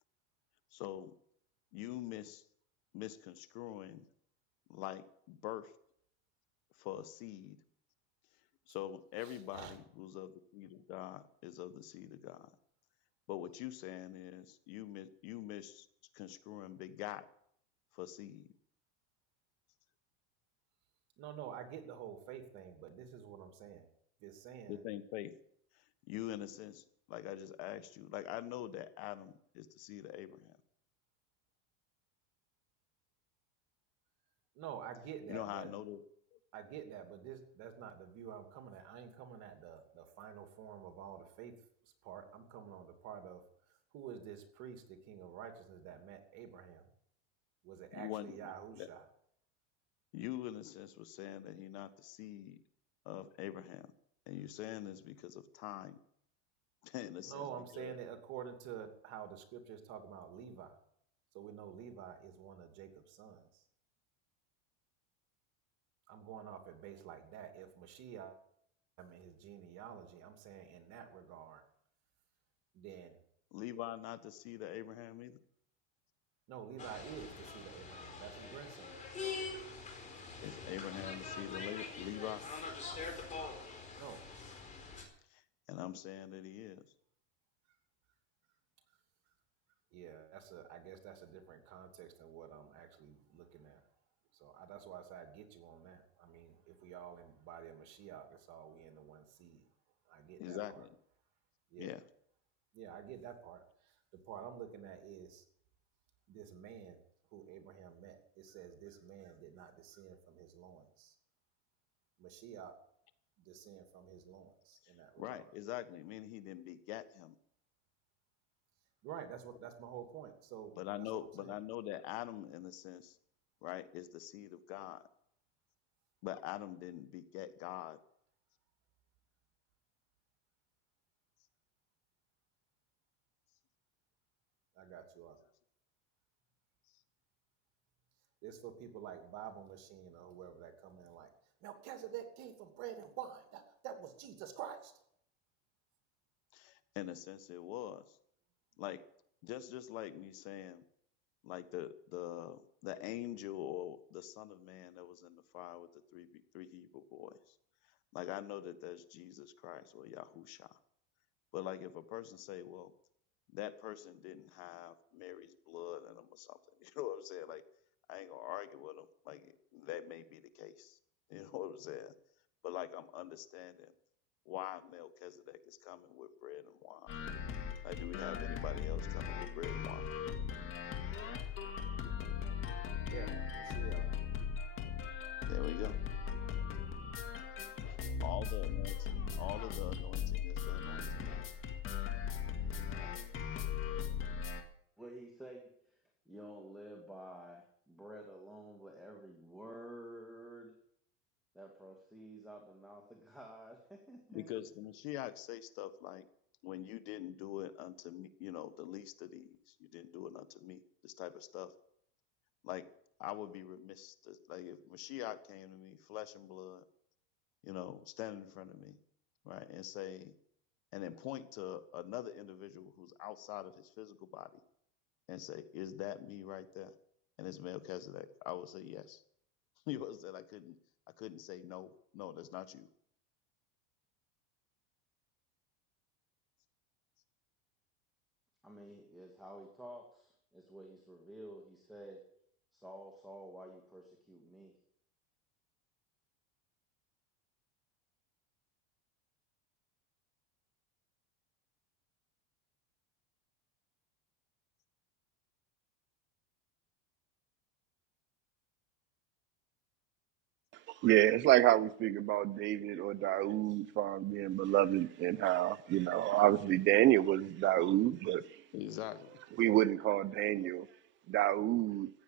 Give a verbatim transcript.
So you mis misconstruing like birth for a seed. So everybody who's of the seed of God is of the seed of God. But what you saying is you mis you misconstruing begot for seed. No, no, I get the whole faith thing, but this is what I'm saying. It's saying This ain't faith. You, in a sense, like I just asked you, like I know that Adam is the seed of Abraham. no, I get You know that, how I know but that? I get that, but this that's not the view I'm coming at. I ain't coming at the the final form of all the faith part. I'm coming on the part of who is this priest, the king of righteousness that met Abraham? Was it You actually want that Yahusha? you, in a sense, was saying that he's not the seed of Abraham, and you're saying this because of time, in a sense, No, I'm saying because it according to how the scriptures talk about Levi. So we know Levi is one of Jacob's sons. I'm going off it based like that. If Mashiach, I mean his genealogy, I'm saying in that regard, then Levi not the seed of Abraham either. no, Levi is the seed of Abraham. That's his grandson. Is Abraham the seed of Le- Levi? No, no, just stare at the ball. No, And I'm saying that he is. yeah, that's a. I guess that's a different context than what I'm actually looking at. So I, that's why I say I get you on that. I mean, if we all in the body of Mashiach, that's all we in the one seed. I get that Exactly. part. Yeah, Yeah. yeah, I get that part. The part I'm looking at is this man who Abraham met. It says this man did not descend from his loins. Mashiach descend from his loins in that Right. regard. Exactly. Meaning he didn't beget him. Right. That's what. That's my whole point. So But I that's what know, I'm but I saying. know that Adam, in a sense, right, is the seed of God. But Adam didn't beget God. I got you on. This for people like Bible Machine or whoever that come in like Melchizedek came from bread and wine. That, that was Jesus Christ. In a sense, it was like just just like me saying, like the the the angel or the Son of Man that was in the fire with the three three Hebrew boys. Like I know that that's Jesus Christ or Yahusha. But like if a person say, well, that person didn't have Mary's blood in them or something, you know what I'm saying? Like I ain't gonna argue with them. Like that may be the case, you know what I'm saying? But like I'm understanding why Melchizedek is coming with bread and wine. Like, do we have anybody else coming with bread and wine? Yeah. Yeah. There we go. All the anointing, all of the anointing is the anointing. What he say? You don't live by bread alone, but every word that proceeds out the mouth of God. Because the Mashiach say stuff like, when you didn't do it unto me, you know, the least of these, you didn't do it unto me, this type of stuff. Like, I would be remiss to, like, if Mashiach came to me, flesh and blood, you know, standing in front of me, right, and say, and then point to another individual who's outside of his physical body and say, is that me right there? And it's Melchizedek. I would say yes. You know what I'm saying? I couldn't, I couldn't say no, no, that's not you. I mean, it's how he talks. It's what he's revealed. He said, Saul, Saul, why you persecute me? Yeah, it's like how we speak about David or Daoud from being beloved, and how, you know, obviously Daniel was Daoud, but Exactly. we wouldn't call Daniel Daoud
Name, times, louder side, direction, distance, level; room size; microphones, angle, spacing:
voice 1, 0.7-1.1 1.7-2.4 2.9-4.1 4.7-5.7 6.8-7.6 8.7-12.5 13.3-15.9 16.1-17.3 17.9-18.5 24.7-25.3 26.1-30.6 35.3-36.0 36.3-36.4 47.9-48.9 50.1-52.6 53.0-53.9 54.3-56.0 56.8-57.5 57.7-57.9 73.5-75.4 80.4-82.4 85.3-85.4 85.7-86.9 100.4-100.9 101.8-102.0 114.8-114.9 115.2-117.4 120.8-123.2 123.6-125.0 126.2-128.0 146.5-148.2 148.8-149.0 149.4-150.8 151.4-157.5 158.1-160.8 161.5-162.9 163.5-167.6 168.1-171.0 171.3-172.1 172.6-173.9 174.4-177.1 177.8-180.1 185.5-186.0 188.2-191.1 204.3-206.3 206.6-211.7 212.6-212.9 213.2-216.8 217.6-219.0 219.4-220.3 220.9-224.6 225.3-226.9 227.4-229.2 229.9-230.8 231.2-232.9 268.7-269.4, left 14 dB, 65° left, 1.5 m, -45 dB
voice 2, 9.2-9.8 21.2-23.9 24.2-24.8 34.5-35.7 36.5-41.5 42.0-43.4 43.9-46.9 47.6-49.0 57.2-60.8 61.3-63.6 66.1-68.4 69.0-71.6 72.7-73.2 76.5-79.0 84.0-84.2 89.9-93.8 94.3-99.6 100.1-100.8 101.7-101.9 102.7-105.4 106.3-107.0 107.3-111.1 112.2-112.7 113.4-115.5 119.0-121.6 134.7-135.4 138.4-141.3 141.6-144.9 183.1-184.1, right 9 dB, 55° right, 2.8 m, -49 dB
sound 1, 76.8-85.0, left 4 dB, 20° left, 4.2 m, -45 dB
sound 2, 177.1-194.6, left 8 dB, 35° left, 2.1 m, -38 dB
voice 3, 195.0-196.0 196.3-200.7 201.5-204.6 238.6-242.2 242.7-244.7, right 1 dB, ahead, 2.3 m, -51 dB
voice 4, 261.0-268.4 269.6-270.9 271.3-272.1, right 15 dB, 35° right, 0.7 m, -28 dB
15.0 x 9.4 x 8.9 m
supercardioid pair, 135°, 35 cm